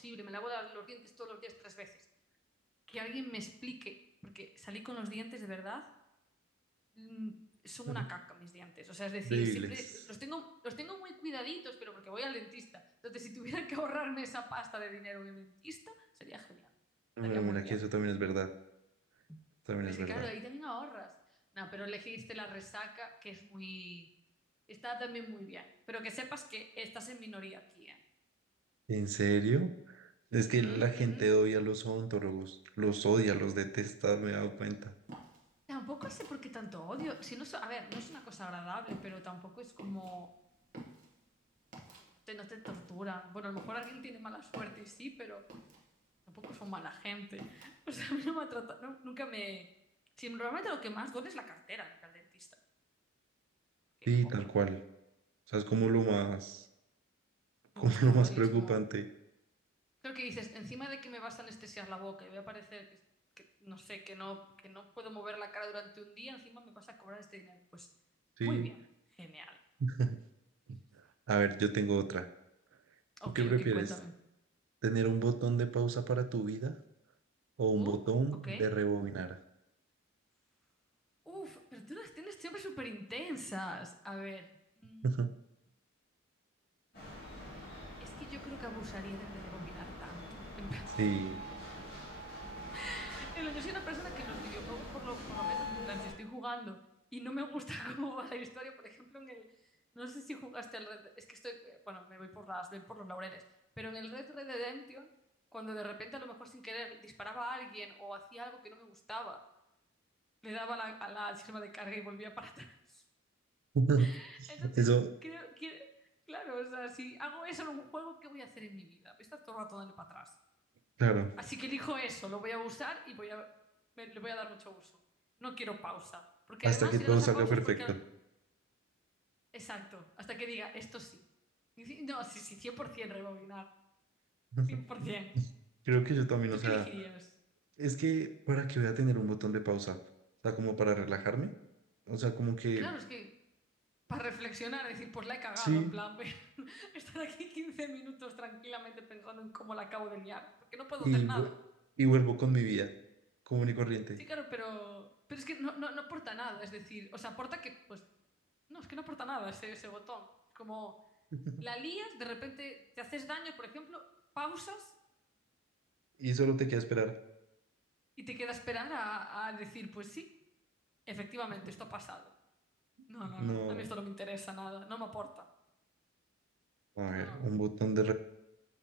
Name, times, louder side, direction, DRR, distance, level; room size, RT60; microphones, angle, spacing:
voice 1, 0.0-2.0 2.9-4.0 4.2-5.9 7.0-7.4 7.6-16.6 17.2-17.8 19.3-19.4 19.9-21.1 21.5-24.1 24.7-28.0 30.4-31.2 35.7-40.3 41.9-45.4 46.3-49.7 50.2-52.5 54.2-54.3 57.8-58.8 60.0-63.0 63.6-67.9 68.4-68.8 69.2-69.6 73.2-74.2 77.8-78.0 78.3-78.7 81.3-84.5 84.8-85.1 88.0-90.9 92.7-96.8 97.1-99.5 99.9-103.4 103.8-105.1 105.5-109.4 110.4-113.0 114.0-114.9 115.2-115.9 116.3-120.3 121.4-123.5 124.0-124.9 125.4-127.9 129.5-131.2 131.8-133.7 134.7-135.4 136.5-137.3 142.8-143.3 144.1-151.5 154.3-158.0 158.7-160.3 160.5-161.0 161.6-164.1 164.4-164.9 168.2-170.3 171.1-172.3 173.1-175.5 177.2-177.4, equal, ahead, 4 dB, 0.5 m, -44 dB
voice 2, 9.3-9.7 17.2-18.5 19.7-20.3 28.9-29.7 30.0-34.9 54.1-54.8 55.5-56.6 57.8-59.1 68.4-68.7 69.8-70.2 71.3-72.3 73.4-73.9 74.8-76.7 77.6-79.4 85.0-85.3 91.0-91.4 113.7-114.1 114.4-115.1 121.0-121.3 126.6-127.8 134.5-135.1 135.9-136.9 137.8-140.0 140.4-141.5 142.1-142.9 145.6-145.9 151.0-151.5 152.0-152.9 153.5-154.2 161.3-161.5 166.2-167.1 173.4-173.8 177.0-178.1, right 5 dB, 80° right, 12 dB, 0.4 m, -31 dB
sound 1, 35.0-38.5 38.8-46.1 46.3-48.0, right 2 dB, 40° right, 1.1 m, -52 dB
sound 2, 86.9-96.1, left 2 dB, 50° left, 2.0 m, -44 dB
7.1 x 5.2 x 2.8 m, 0.89 s
head